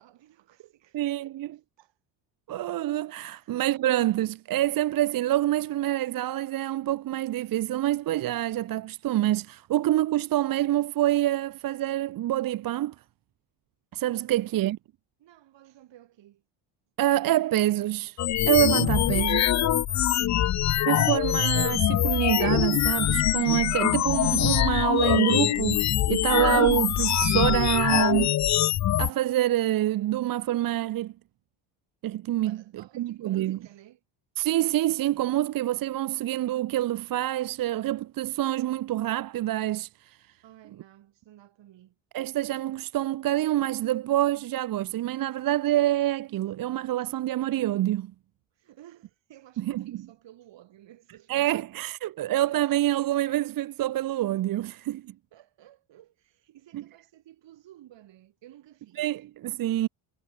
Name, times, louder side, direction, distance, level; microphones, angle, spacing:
voice 1, 0.0-1.5 1.8-2.0 3.3-3.5 14.2-14.5 15.2-16.4 19.0-19.5 19.9-21.3 32.4-34.0 40.4-42.0 48.5-51.7 55.3-59.1, right 13 dB, 65° right, 4.3 m, -54 dB
voice 2, 0.9-1.5 2.5-12.9 13.9-14.8 17.0-18.2 18.5-19.5 20.9-28.4 29.0-31.1 32.0-32.6 33.0-33.6 34.4-40.2 42.1-48.1 49.7-49.8 51.3-55.0 59.0-59.9, right 14 dB, 45° right, 0.6 m, -26 dB
sound 1, 18.2-29.1, left 13 dB, 40° left, 0.5 m, -24 dB
supercardioid pair, 80°, 47 cm